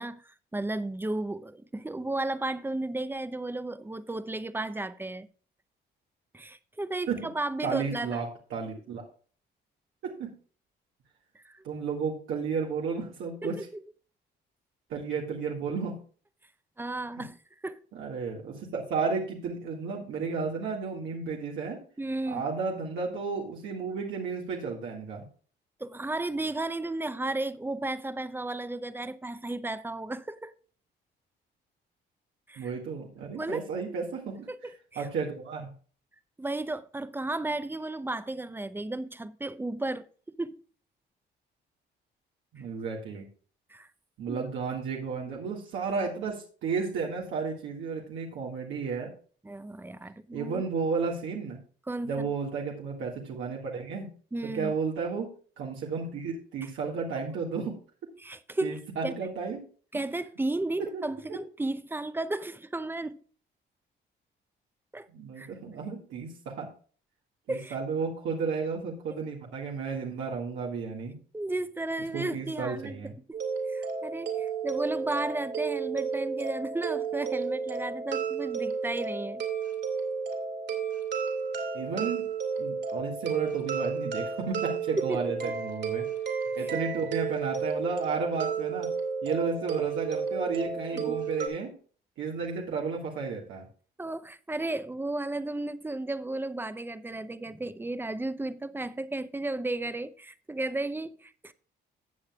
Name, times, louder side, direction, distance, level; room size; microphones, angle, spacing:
voice 1, 0.0-5.3 6.3-8.2 11.4-11.6 13.4-13.6 16.8-17.4 17.6-17.8 22.0-22.5 25.8-30.5 32.5-32.7 33.3-33.6 34.5-35.1 36.4-40.1 40.4-40.6 43.7-43.9 44.3-44.5 49.4-50.6 51.9-52.3 54.3-54.7 58.2-59.1 59.9-63.2 64.9-65.1 65.4-65.5 67.5-67.8 71.3-73.0 73.3-73.4 73.7-79.4 85.1-85.5 86.6-86.7 90.9-91.2 94.0-101.5, right 2 dB, 10° right, 0.6 m, -34 dB
voice 2, 7.6-9.0 10.0-10.3 11.6-13.7 14.9-16.0 17.9-21.8 22.3-25.3 32.6-35.7 42.5-43.3 44.2-49.1 50.3-51.6 52.0-54.1 54.4-57.8 58.6-59.7 60.8-61.0 61.3-61.4 65.1-66.7 67.5-71.2 72.1-73.1 81.7-82.3 82.6-86.1 86.6-88.9 89.2-91.7 92.2-93.7, right 5 dB, 80° right, 1.8 m, -33 dB
sound 1, 73.3-91.5, right 5 dB, 60° right, 2.6 m, -32 dB
14.5 x 7.7 x 2.3 m
cardioid pair, 90°, 20 cm